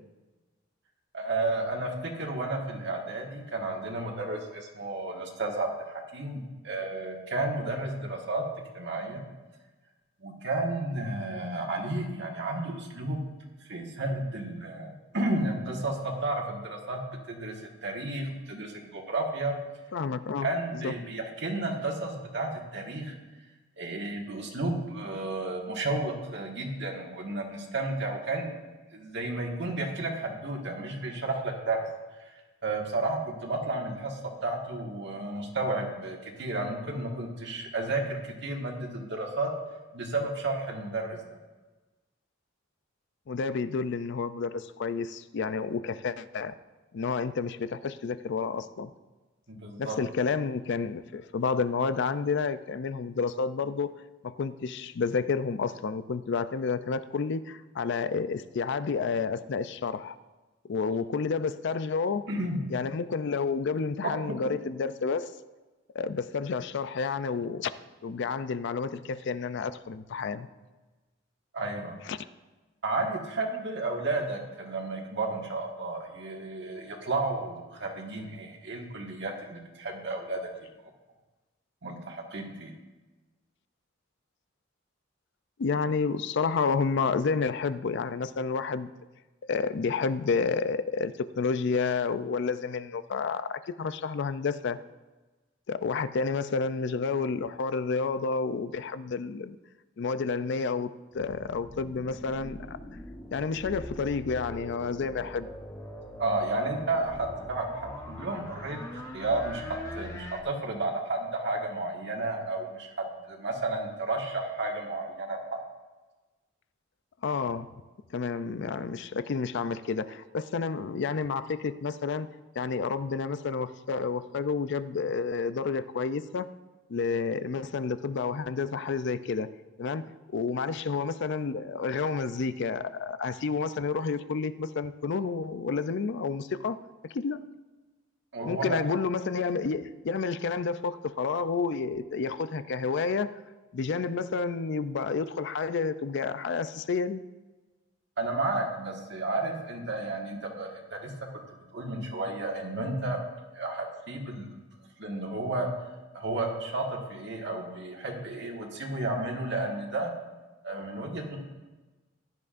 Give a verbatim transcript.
آه، أنا أفتكر وأنا في الإعدادي كان عندنا مدرس اسمه الأستاذ عبد الحكيم، آه، كان مدرس دراسات اجتماعية، وكان آه، عليه يعني عنده أسلوب في سرد ال- القصص. طب تعرف الدراسات بتدرس التاريخ، بتدرس الجغرافيا، فاهمك، اه كان بي- بالظبط. بيحكي لنا القصص بتاعت التاريخ آه، بأسلوب آه، مشوق جدا، وكنا بنستمتع، وكان زي ما يكون بيحكي لك حدوتة مش بيشرح لك درس. فبصراحة كنت بطلع من الحصة بتاعته مستوعب كتير. أنا ممكن ما كنتش أذاكر كتير مادة الدراسات بسبب شرح المدرس ده. وده بيدل ان هو مدرس كويس يعني وكفاءة، ان هو انت مش بتحتاج تذاكر وراه اصلا. نفس بالظبط. الكلام كان في في بعض المواد عندنا، كان منهم الدراسات برضو ما كنتش بذاكرهم اصلا، وكنت بعتمد اعتماد كلي على استيعابي آه، اثناء الشرح، و- وكل ده بسترجعه. يعني ممكن لو قبل الامتحان قريت الدرس بس، آه، بسترجع الشرح يعني، و- ويبقى عندي المعلومات الكافية ان انا ادخل امتحان. أيوه. عادي تحب أولادك لما يكبروا إن شاء الله ي- يطلعوا خريجين إيه؟ إيه الكليات اللي بتحب أولادك يبقوا ملتحقين فيه؟ يعني الصراحة هم زي ما يحبوا، يعني مثلا الواحد آه، بيحب آه، التكنولوجيا ولازم منه، فأكيد هرشح له هندسة. واحد تاني مثلا مش غاوي حوار الرياضة وبيحب ال- المواد العلمية أو الط- أو طب مثلا، يعني مش هجر في طريقه، يعني هو زي ما يحب. اه، يعني انت هت- هتسيب لهم حرية الاختيار، مش هت مش هتفرض على حد حاجة معينة، او مش هت مثلا ترشح حاجة معينة لحد. اه تمام، يعني مش اكيد مش هعمل كده. بس انا يعني مع فكره مثلا، يعني ربنا مثلا وفق- وفقه وجاب آه، درجه كويسه ل- مثلا لطب او هندسه حاجه زي كده، تمام. ومعلش هو مثلا غاوي مزيكا، هسيبه مثلا يروح كليه مثلا فنون و- ولا زي منه او موسيقى؟ اكيد لا. ممكن وانا اقول له مثلا يعمل يعمل الكلام ده في وقت فراغه، ي- ياخدها كهوايه بجانب مثلا يبقى يدخل حاجه تبقى حاجه اساسيه ليه. انا معاك، بس عارف انت، يعني انت انت لسه كنت بتقول من شوية ان انت هتسيب الطفل ان هو هو شاطر في ايه او بيحب ايه وتسيبه يعمله، لان ده من وجهة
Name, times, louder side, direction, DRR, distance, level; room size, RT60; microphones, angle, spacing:
voice 1, 1.1-8.4 8.7-9.2 10.2-13.2 13.7-19.5 20.4-23.1 23.8-28.5 28.9-31.8 32.6-39.5 39.9-41.2 49.5-50.0 62.3-62.6 64.0-64.1 71.5-72.0 72.8-80.5 81.8-82.7 106.2-109.6 109.9-115.6 138.3-138.8 148.2-151.1 151.5-153.2 153.5-154.6 155.0-155.7 156.1-160.1 160.6-161.4, right 2 dB, 60° right, 1 dB, 1.8 m, -32 dB
voice 2, 19.9-20.5 20.7-20.9 43.3-46.5 46.9-48.9 49.8-53.9 54.2-60.2 60.7-62.3 62.7-65.3 65.9-67.7 68.0-70.5 72.1-72.3 85.6-88.9 89.4-94.8 95.7-99.6 100.0-102.8 103.3-105.5 117.2-117.7 118.1-122.3 122.6-126.5 126.9-129.5 129.8-136.8 137.0-137.4 138.4-143.3 143.7-147.2, left 5 dB, 65° left, 14 dB, 0.4 m, -30 dB
sound 1, 101.1-110.4, left 1 dB, 15° left, 1.1 m, -42 dB
15.5 x 11.0 x 2.6 m, 1.2 s
head